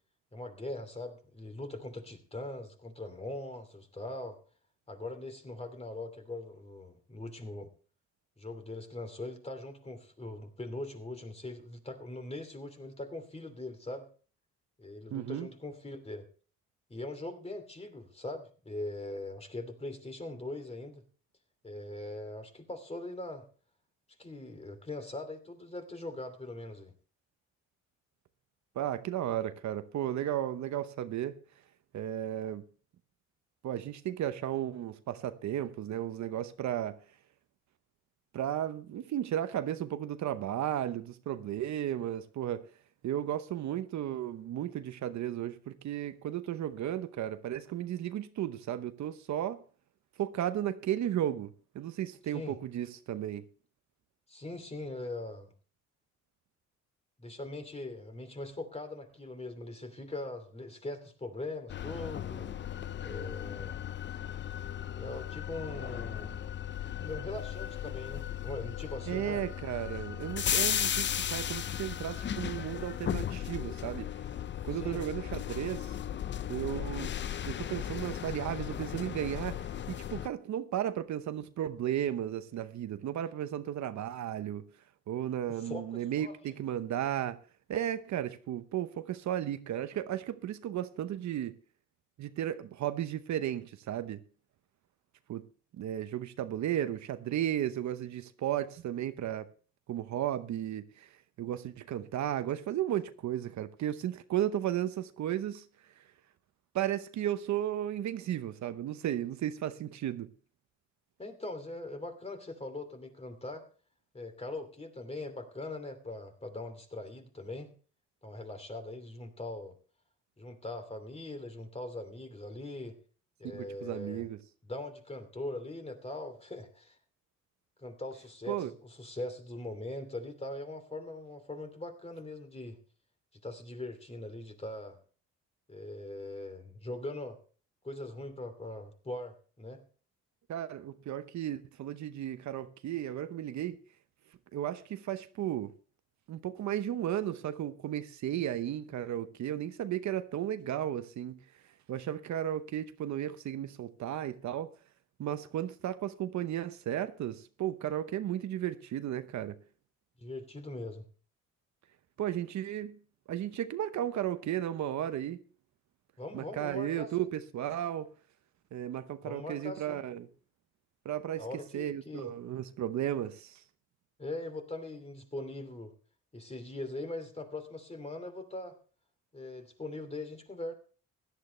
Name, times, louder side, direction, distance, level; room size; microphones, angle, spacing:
voice 1, 0.3-4.4 4.9-7.7 8.4-14.1 14.8-16.3 16.9-21.0 21.6-23.4 24.2-26.9 52.3-52.6 54.3-55.5 57.2-62.5 63.0-63.8 64.9-66.5 67.0-69.4 74.7-75.0 85.5-86.6 111.2-113.7 114.1-117.7 118.2-119.8 120.4-123.0 123.4-124.3 124.7-127.0 127.8-132.8 133.4-135.0 135.7-137.4 137.8-139.8 160.2-161.0 166.2-167.3 169.2-170.0 171.4-172.3 174.2-175.9 176.3-178.7 179.3-180.7, left 2 dB, 20° left, 2.8 m, -41 dB
voice 2, 15.1-15.5 28.7-31.4 31.9-32.6 33.6-37.0 38.3-42.7 43.0-49.6 50.2-53.4 69.1-74.1 74.6-75.9 76.5-77.1 77.5-79.7 80.1-84.6 85.1-87.4 87.7-91.5 92.2-94.2 95.3-95.5 95.8-99.5 99.9-101.1 101.4-105.6 106.0-106.1 106.7-110.3 123.5-124.4 128.5-128.7 140.5-143.8 144.5-145.7 146.3-151.4 151.9-154.7 155.2-159.6 162.2-163.0 163.3-165.4 166.3-168.1 168.7-170.3 171.0-171.5 171.7-173.6, right 11 dB, 70° right, 0.9 m, -34 dB
sound 1, 61.7-80.3, left 10 dB, 40° left, 0.5 m, -36 dB
16.5 x 11.5 x 3.2 m
cardioid pair, 90°, 30 cm